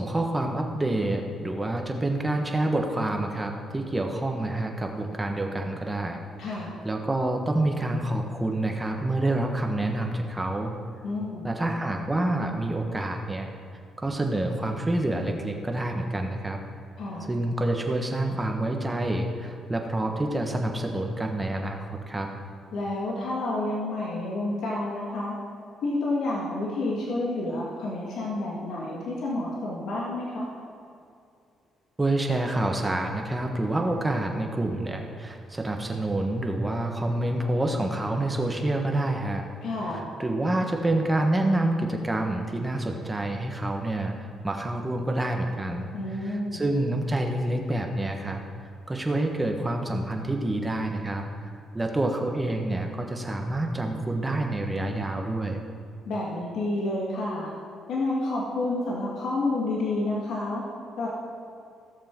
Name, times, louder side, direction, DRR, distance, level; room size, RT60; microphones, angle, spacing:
voice 1, 0.0-6.2 6.8-10.7 11.4-13.5 14.0-16.6 17.3-22.3 32.0-39.5 39.9-55.6, right 1 dB, 15° right, 3 dB, 1.5 m, -28 dB
voice 2, 6.4-6.8 11.0-11.5 17.0-17.3 22.7-25.4 25.8-30.5 39.6-40.0 45.9-46.6 56.1-57.5 57.9-60.6 61.0-61.1, left 2 dB, 75° left, -4 dB, 1.9 m, -29 dB
16.5 x 6.8 x 4.6 m, 2.4 s
cardioid pair, 90°, 0 cm